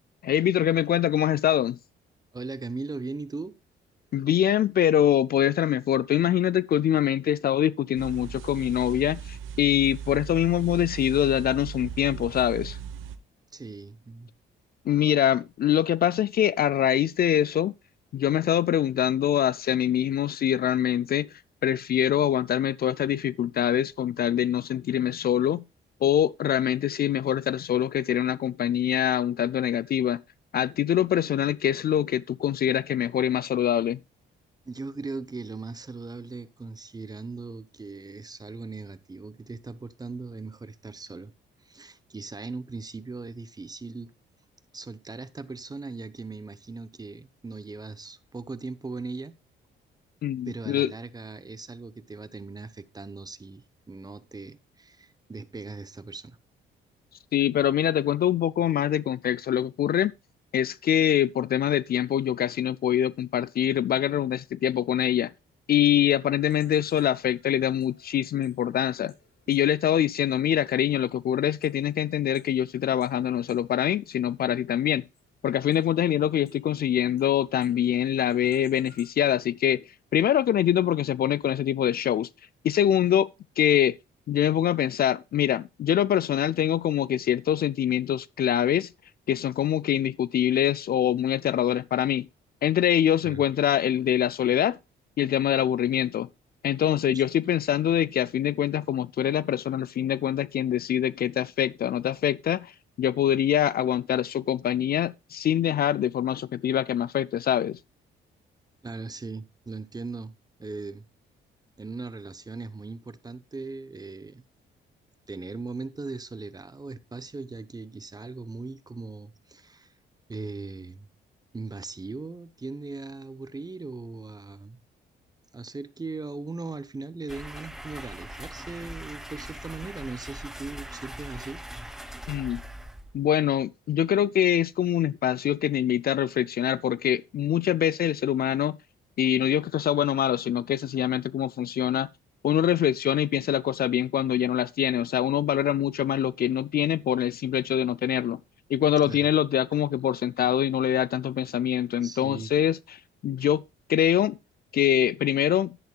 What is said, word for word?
Hey, Víctor, ¿qué me cuenta? ¿Cómo has estado? Hola Camilo, ¿bien y tú? Bien, pero podría estar mejor. Tú imagínate que últimamente he estado discutiendo mucho con mi novia y por esto mismo hemos decidido de darnos un tiempo, ¿sabes? Sí. Mira, lo que pasa es que a raíz de eso, yo me he estado preguntando hacia mí mismo si realmente prefiero aguantarme todas estas dificultades con tal de no sentirme solo o realmente si es mejor estar solo que tener una compañía un tanto negativa. A título personal, ¿qué es lo que tú consideras que es mejor y más saludable? Yo creo que lo más saludable, considerando que es algo negativo que te está aportando, es mejor estar solo. Quizá en un principio es difícil soltar a esta persona, ya que me imagino que no llevas poco tiempo con ella, pero a la Mm, larga es algo que te va a terminar afectando si no te despegas de esta persona. Sí, pero mira, te cuento un poco más de contexto. Lo que ocurre es que por temas de tiempo yo casi no he podido compartir, valga la redundancia, este tiempo con ella. Y aparentemente eso le afecta y le da muchísima importancia. Y yo le he estado diciendo, mira, cariño, lo que ocurre es que tienes que entender que yo estoy trabajando no solo para mí, sino para ti también. Porque a fin de cuentas el dinero que yo estoy consiguiendo también la ve beneficiada. Así que, primero que no entiendo por qué se pone con ese tipo de shows. Y segundo, que yo me pongo a pensar, mira, yo en lo personal tengo como que ciertos sentimientos claves que son como que indiscutibles o muy aterradores para mí. Entre ellos se Claro. encuentra el de la soledad y el tema del aburrimiento. Entonces, yo estoy pensando de que a fin de cuentas, como tú eres la persona, al fin de cuentas, quien decide qué te afecta o no te afecta, yo podría aguantar su compañía sin dejar de forma subjetiva que me afecte, ¿sabes? Claro, sí, lo entiendo. Eh, en una relación es muy importante eh, tener momentos de soledad o espacio, ya que quizá algo muy como eh, invasivo tiende a aburrir o a hacer que a uno al final le den ganas como de alejarse de cierta manera. No sé si tú sientes así. Mm, Bueno, yo creo que es como un espacio que te invita a reflexionar, porque muchas veces el ser humano, y no digo que esto sea bueno o malo, sino que es sencillamente cómo funciona, uno reflexiona y piensa las cosas bien cuando ya no las tiene, o sea, uno valora mucho más lo que no tiene por el simple hecho de no tenerlo, y cuando lo tiene Claro, lo te da como que por sentado y no le da tanto pensamiento, sí, entonces yo creo que primero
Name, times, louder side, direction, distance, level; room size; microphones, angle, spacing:
voice 1, 0.2-1.8 4.1-12.8 14.9-17.7 18.1-21.3 21.6-25.6 26.0-30.2 30.5-34.0 50.2-50.9 57.3-60.1 60.5-65.3 65.7-69.1 69.5-75.0 75.4-79.8 80.1-82.3 82.6-83.3 83.6-83.9 84.3-88.9 89.3-92.3 92.6-94.8 95.2-96.3 96.6-102.7 103.0-107.8 132.3-132.6 133.1-138.8 139.2-142.1 142.4-148.4 148.7-153.6 153.9-154.4 154.7-155.8, left 10 dB, 50° left, 0.4 m, -24 dB
voice 2, 2.3-3.6 13.5-14.3 34.6-41.3 41.6-44.1 44.7-49.3 50.4-56.4 93.2-93.4 97.1-97.2 108.8-111.1 111.8-114.4 115.3-119.9 120.3-121.1 121.5-124.8 125.5-131.6 149.0-149.3 149.7-149.8 152.0-152.5, right 3 dB, 20° right, 0.8 m, -39 dB
Ambient Unfinished Basement, 8.0-13.2, right 8 dB, 80° right, 1.0 m, -38 dB
sound 1, 66.4-79.1, left 3 dB, 90° left, 5.8 m, -61 dB
sound 2, 127.3-133.3, equal, ahead, 1.1 m, -41 dB
11.0 x 10.5 x 2.4 m
cardioid pair, 90°, 20 cm